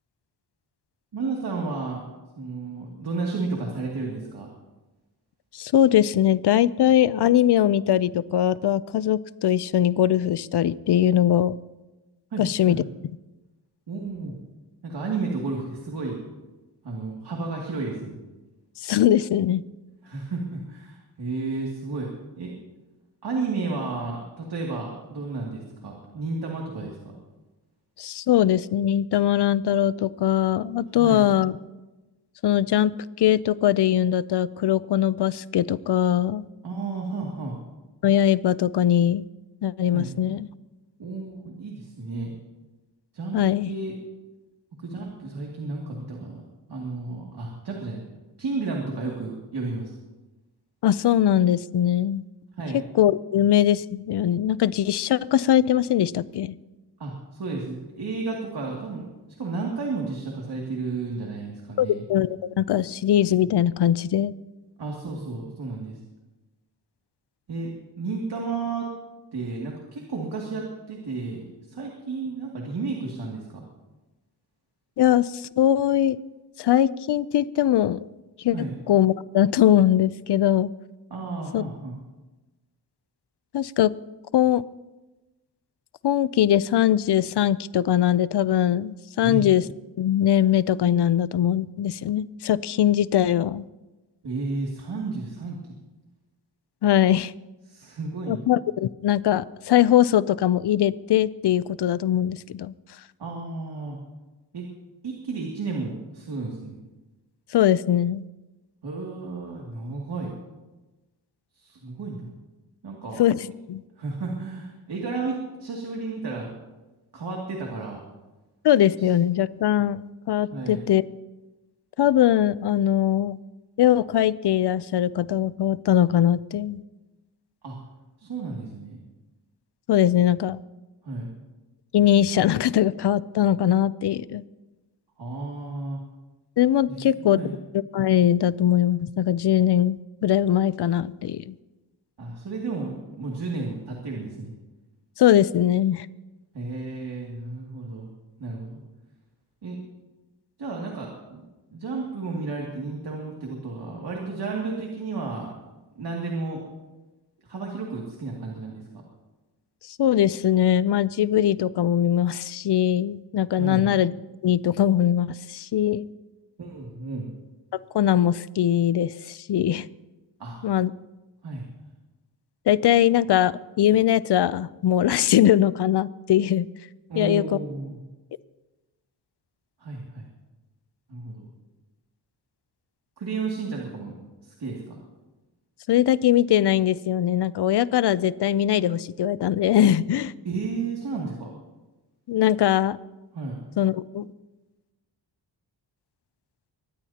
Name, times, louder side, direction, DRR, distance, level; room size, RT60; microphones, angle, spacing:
voice 1, 1.1-2.0 2.4-4.5 12.3-12.8 13.9-14.4 14.8-16.2 16.8-18.2 20.0-22.1 22.4-22.5 23.2-27.1 30.9-31.2 36.6-37.6 39.9-40.1 41.0-42.3 43.1-43.9 44.8-46.4 46.7-48.0 48.4-49.9 52.6-52.8 57.0-59.0 59.4-62.0 64.8-66.0 67.5-67.7 68.0-68.9 69.3-73.6 78.5-78.7 81.1-82.0 89.2-89.4 94.2-95.7 97.7-98.4 103.2-104.0 104.5-104.7 105.0-106.7 108.8-110.3 111.5-112.3 112.8-113.2 114.0-116.5 117.1-118.0 119.0-119.1 120.5-120.8 127.6-127.8 128.2-129.0 131.0-131.3 135.2-136.0 136.9-137.6 142.2-144.5 146.5-148.1 148.4-148.8 149.6-149.8 150.6-151.4 151.7-155.5 156.0-156.6 157.4-158.9 163.6-163.9 166.6-167.3 170.4-170.6 171.4-171.7 177.1-178.0 179.8-180.2 181.1-181.4 183.2-184.1 184.4-185.0 190.4-191.5 193.3-193.6, right 3 dB, 65° right, -1 dB, 2.5 m, -32 dB
voice 2, 5.5-11.6 12.4-12.8 18.8-19.6 28.0-31.5 32.4-36.4 38.0-39.3 39.6-40.5 43.3-43.7 50.8-52.2 52.9-56.6 61.8-64.3 75.0-76.2 76.6-78.0 78.4-78.6 78.9-80.7 81.5-81.6 83.5-83.9 84.3-84.6 86.0-89.6 90.0-93.7 96.8-97.3 98.3-102.7 107.5-108.2 113.2-113.8 118.6-121.0 122.0-123.4 123.8-126.8 129.9-130.6 131.9-134.4 136.6-137.4 137.7-141.6 145.2-146.1 159.8-164.1 164.4-166.1 167.9-169.9 170.6-170.9 172.7-176.7 177.2-177.4 185.9-190.3 192.3-193.0 193.8-194.3, left 11 dB, 65° left, 18 dB, 0.5 m, -21 dB
23.5 x 19.0 x 2.9 m, 1.1 s
wide cardioid pair, 170°, 44 cm